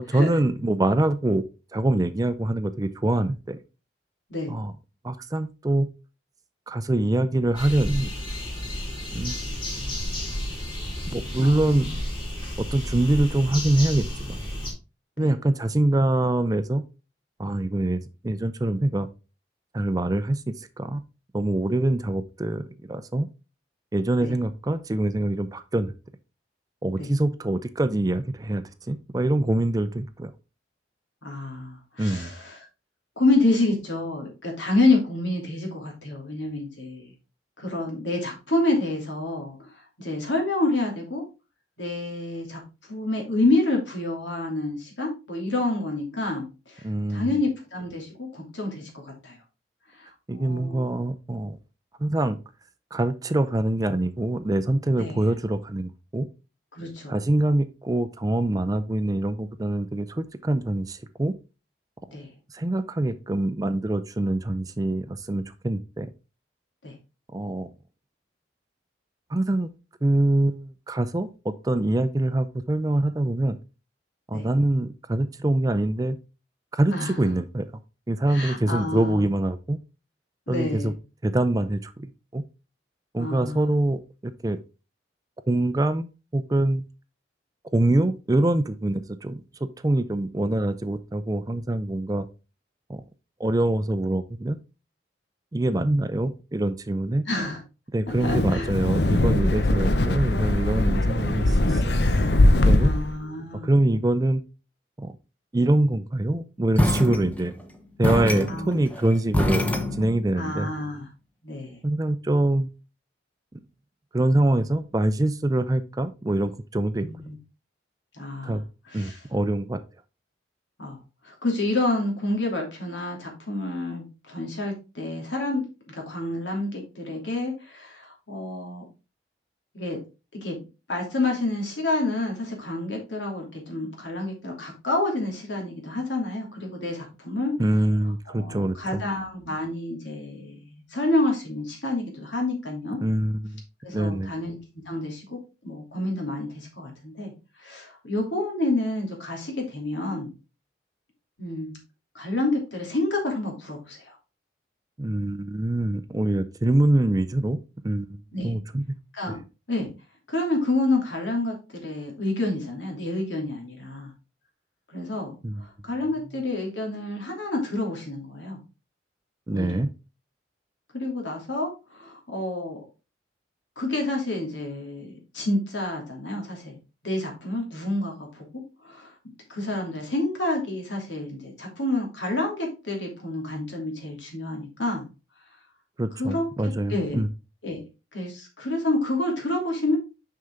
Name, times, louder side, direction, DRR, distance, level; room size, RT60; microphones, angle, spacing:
voice 1, 0.0-1.4 1.7-3.6 4.5-4.7 5.0-5.9 6.7-8.1 9.1-9.5 11.1-11.9 12.6-14.4 15.2-16.8 17.4-19.1 19.7-21.0 21.3-23.3 23.9-25.9 26.8-30.3 32.0-32.3 46.8-47.4 50.3-51.6 52.0-52.4 52.9-56.3 57.1-61.3 62.5-66.1 67.3-67.7 69.3-69.7 70.0-73.6 74.3-76.2 76.7-77.7 78.1-79.8 80.5-80.9 81.2-82.4 83.1-84.6 85.5-86.9 87.7-89.4 89.8-92.3 92.9-93.0 93.4-94.6 95.5-97.2 97.9-102.0 102.6-102.9 103.6-104.4 105.0-105.2 105.5-107.5 108.0-110.7 111.8-112.7 113.5-113.6 114.1-117.1 118.4-118.6 118.9-119.8 137.6-139.0 143.0-143.6 143.9-144.3 155.0-157.6 157.8-158.2 158.4-158.9 165.4-165.6 169.5-169.9 186.0-187.3, right 1 dB, 20° right, 12 dB, 0.4 m, -24 dB
sound 1, 7.5-14.7, left 1 dB, 25° left, 2.5 m, -32 dB
voice 2, 11.4-11.9 15.2-15.3 24.2-24.3 27.0-27.1 31.2-32.6 33.2-37.1 37.6-41.2 41.8-42.6 42.9-49.4 49.9-50.9 55.0-55.2 56.7-57.2 62.1-62.3 66.8-66.9 74.3-74.4 76.9-77.1 78.3-79.2 80.5-81.0 83.2-83.7 97.3-97.6 98.2-98.7 102.8-103.7 108.5-108.8 110.4-111.1 111.4-111.8 117.0-117.4 118.1-118.6 118.9-119.2 120.8-121.0 121.2-128.8 129.7-130.0 130.4-130.6 130.9-137.5 138.3-143.0 143.8-144.6 144.9-147.3 147.6-150.3 151.4-151.7 152.1-154.2 158.3-158.5 159.1-159.4 159.7-159.9 160.3-164.1 164.9-168.6 169.5-169.8 170.9-172.8 173.8-176.7 177.0-178.4 178.8-179.1 179.5-185.0 186.2-186.4 186.9-187.2 187.6-187.8 188.1-189.9, left 2 dB, 85° left, 1 dB, 2.8 m, -28 dB
Wind, 98.1-103.1, left 1 dB, 65° left, 0.8 m, -21 dB
sound 2, 106.8-107.7 108.0-110.4, left 1 dB, 10° left, 0.8 m, -25 dB
6.4 x 5.8 x 3.7 m, 0.30 s
head